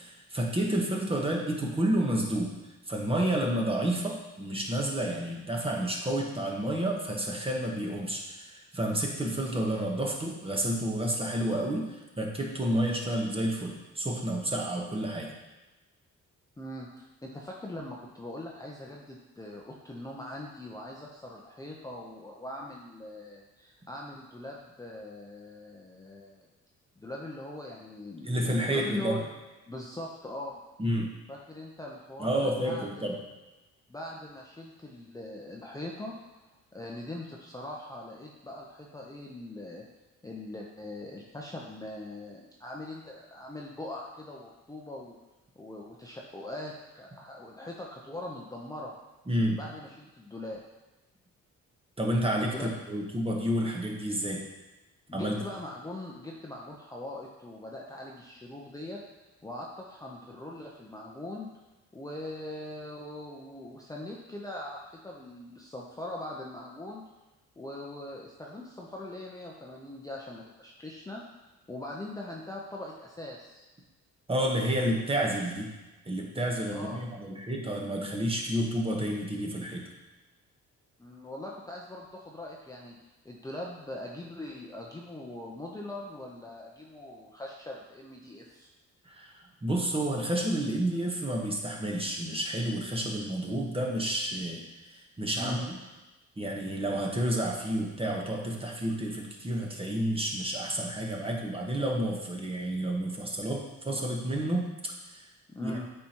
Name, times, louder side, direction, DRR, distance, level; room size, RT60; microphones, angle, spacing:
voice 1, 0.0-2.5 2.9-15.3 28.2-29.2 30.8-31.1 32.2-33.2 49.3-49.6 52.0-54.4 55.1-55.3 74.3-75.7 76.0-79.9 89.0-95.7 96.4-105.2 105.6-105.8, right 1 dB, 20° right, 0 dB, 1.2 m, -30 dB
voice 2, 16.6-26.5 27.0-29.3 29.7-30.6 31.3-33.1 33.9-36.2 36.7-39.8 40.2-45.2 45.6-48.9 49.5-50.6 52.4-52.8 55.1-59.0 59.4-61.5 61.9-64.8 65.0-67.0 67.6-71.2 71.7-73.6 76.7-77.0 81.0-83.0 83.2-88.7 95.4-95.6 105.5-105.9, left 1 dB, 10° left, -2 dB, 0.7 m, -41 dB
8.3 x 4.3 x 3.0 m, 1.1 s
cardioid pair, 90°, 30 cm